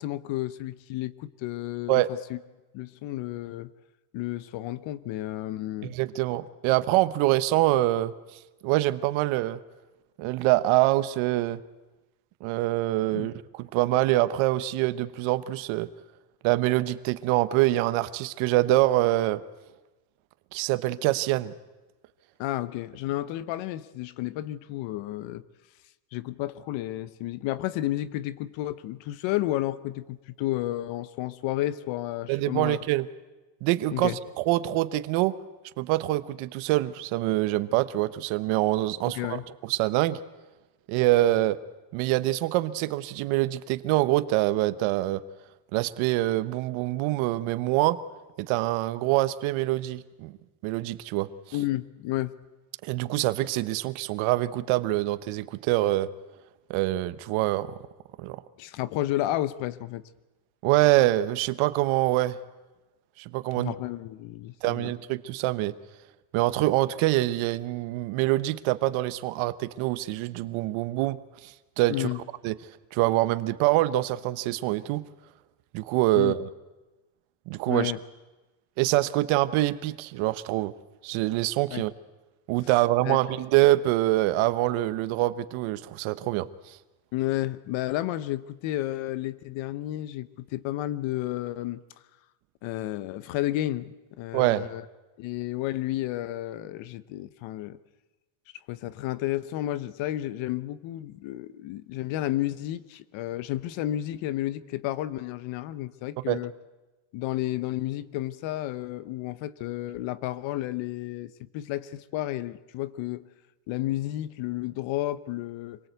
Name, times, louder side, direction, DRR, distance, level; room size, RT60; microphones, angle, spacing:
voice 1, 0.0-2.0 2.3-2.4 2.7-3.7 4.1-6.0 13.1-13.3 22.4-25.4 26.1-32.8 33.9-34.2 39.1-39.4 51.5-52.3 58.6-60.0 63.5-64.9 71.9-72.2 76.1-76.4 77.7-78.0 81.7-81.8 83.1-83.2 87.1-91.8 92.6-94.8 95.2-97.8 98.7-106.5 107.1-113.3 113.7-115.8, left 15 dB, 65° left, 15 dB, 1.0 m, -32 dB
voice 2, 5.8-8.1 8.6-9.6 10.2-11.6 12.4-15.9 16.4-19.4 20.5-21.5 32.3-33.1 33.6-34.1 34.4-35.4 35.8-39.4 39.7-40.2 40.9-41.6 41.9-45.2 45.7-48.0 48.4-50.4 50.6-51.3 52.8-56.1 56.7-57.8 58.2-58.4 60.6-62.4 63.2-63.7 64.6-65.7 66.3-72.1 72.4-72.5 72.9-75.1 75.7-76.5 77.5-77.9 78.8-80.7 81.0-81.9 82.5-86.8 94.3-94.7 106.3-106.4, right 17 dB, 70° right, 13 dB, 1.1 m, -25 dB
25.5 x 18.5 x 8.1 m, 1.1 s
supercardioid pair, 115°, 50 cm